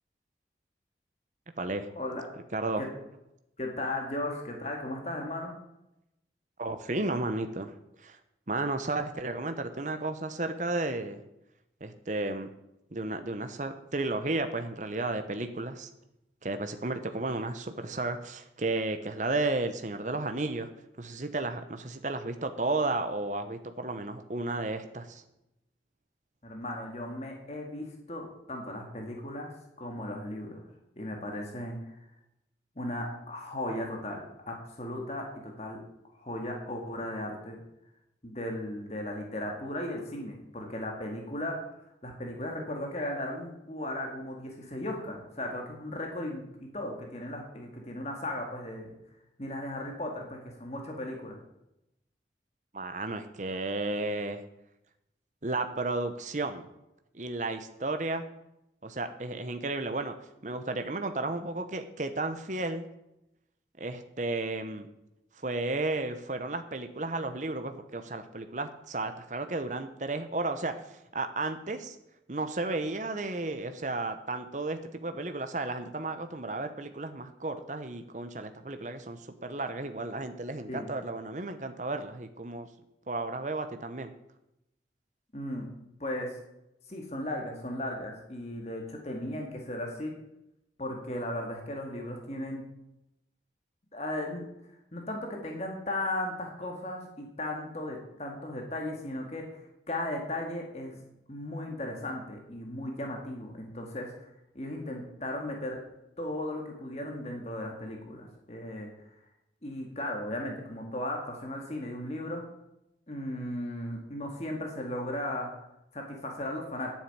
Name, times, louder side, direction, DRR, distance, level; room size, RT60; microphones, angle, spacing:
voice 1, 3.6-5.5 26.4-29.5 29.8-30.6 31.0-32.0 32.8-35.8 36.2-37.6 38.2-41.6 42.0-49.0 49.4-51.4 80.7-80.9 85.3-85.7 86.0-86.4 86.9-90.1 90.8-92.6 93.9-94.4 94.9-101.0 101.3-104.1 104.5-105.8 106.2-108.9 109.6-112.4 113.1-115.5 115.9-116.9, left 1 dB, 35° left, 1 dB, 2.0 m, -36 dB
voice 2, 6.6-7.7 8.0-8.2 8.5-11.2 11.8-12.5 12.9-15.9 16.4-20.7 21.0-25.2 52.7-54.4 55.4-56.7 57.1-58.3 58.8-60.1 60.4-62.9 63.8-64.9 65.4-72.0 72.3-82.7 83.1-84.1, right 2 dB, 45° right, 8 dB, 0.9 m, -33 dB
9.5 x 7.3 x 8.8 m, 0.87 s
head